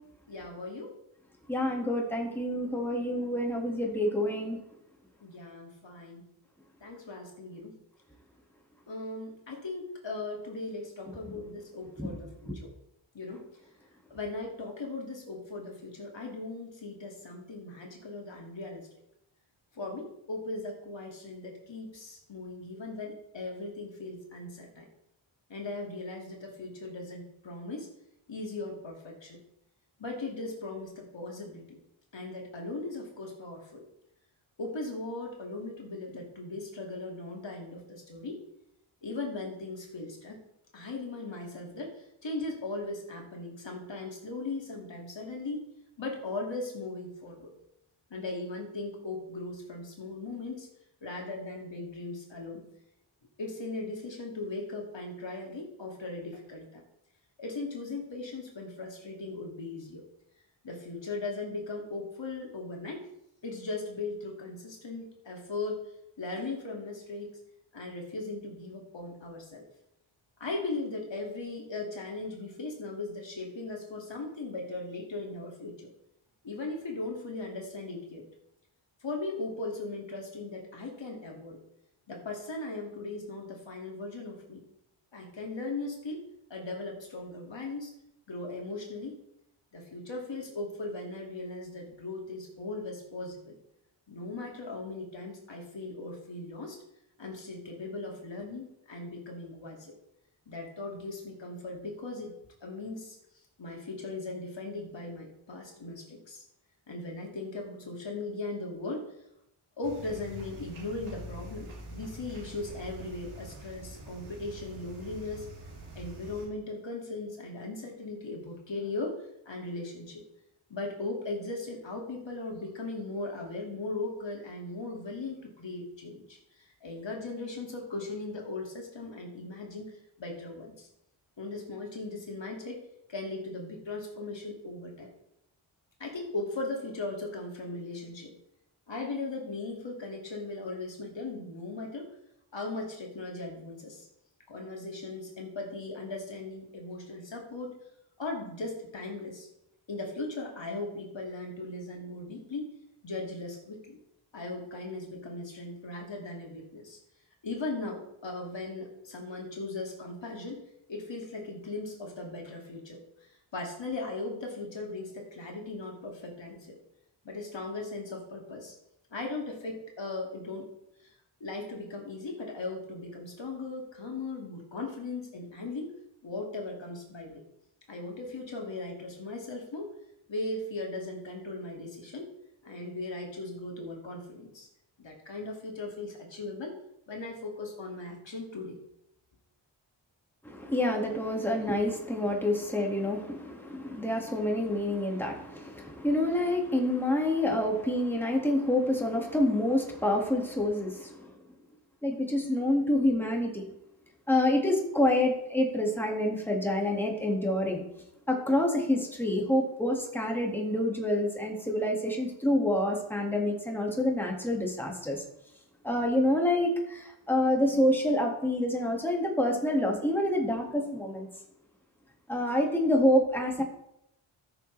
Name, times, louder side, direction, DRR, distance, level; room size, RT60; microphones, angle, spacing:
voice 1, 0.3-0.9 5.2-6.3 6.8-7.8 8.9-12.7 13.1-13.5 14.1-19.0 19.7-24.9 25.5-27.9 28.3-29.4 30.0-31.8 32.1-33.8 34.6-38.4 39.0-40.4 40.7-45.7 46.0-47.5 48.1-50.7 51.0-52.6 53.4-56.8 57.4-60.0 60.6-63.1 63.4-65.8 66.2-67.3 67.7-69.6 70.4-75.9 76.4-78.2 79.0-81.6 82.1-84.6 85.1-87.9 88.3-89.2 89.7-93.5 94.1-96.8 97.2-99.9 100.5-102.3 102.6-103.2 103.6-106.4 106.9-109.1 109.8-115.5 116.0-119.2 119.5-120.2 120.7-130.9 131.4-132.8 133.1-135.1 136.0-138.3 138.9-142.1 142.5-144.1 144.5-147.8 148.2-149.5 149.9-152.7 153.0-154.0 154.3-157.0 157.4-160.6 160.9-166.7 167.2-168.7 169.1-170.7 171.0-171.1 171.4-175.9 176.2-177.4 177.9-179.9 180.3-182.3 182.6-184.7 185.0-186.8 187.1-188.7, left 2 dB, 60° left, 0 dB, 2.4 m, -38 dB
voice 2, 1.5-4.6 12.0-12.1 12.5-12.6 190.4-201.3 202.0-203.7 204.3-207.9 208.3-215.2 215.8-221.3 222.3-223.6, left 1 dB, 5° left, 0 dB, 2.0 m, -27 dB
sound 1, 109.8-116.5, right 1 dB, 85° right, 3.0 m, -45 dB
13.5 x 6.8 x 3.4 m, 0.81 s
cardioid pair, 60°, 49 cm